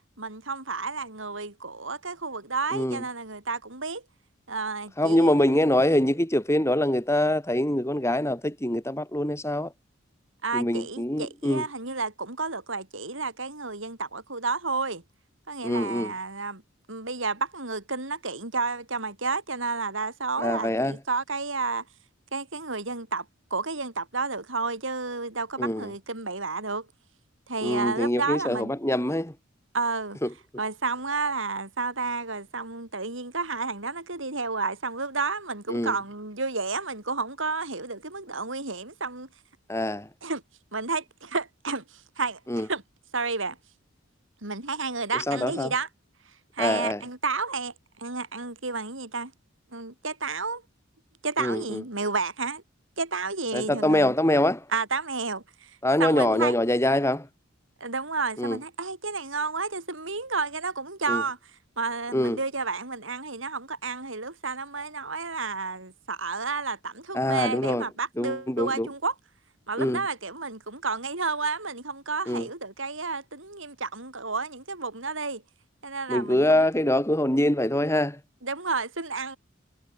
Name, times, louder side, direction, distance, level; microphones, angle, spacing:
voice 1, 0.2-4.0 4.5-5.4 10.4-15.0 15.5-16.6 16.9-21.8 22.3-23.2 23.5-26.9 27.5-28.7 29.7-30.2 30.6-39.3 40.2-40.4 40.7-42.8 43.1-43.6 44.4-45.9 46.5-49.3 49.7-50.6 51.2-52.6 53.0-54.1 54.7-55.7 56.0-56.5 57.8-61.4 61.8-69.1 69.7-75.4 75.8-76.6 78.4-79.4, right 4 dB, 70° right, 4.4 m, -31 dB
voice 2, 2.7-3.0 5.0-9.7 10.5-11.6 15.6-16.1 20.4-21.0 25.6-25.9 27.6-29.3 30.2-30.3 35.7-35.9 39.7-40.1 42.5-42.7 45.2-45.7 46.6-47.0 51.4-51.8 53.5-54.7 55.8-57.3 58.4-58.6 61.1-61.2 62.1-62.4 67.1-67.8 68.2-68.9 69.8-70.0 72.3-72.5 76.1-78.2, left 1 dB, 15° left, 3.9 m, -24 dB
head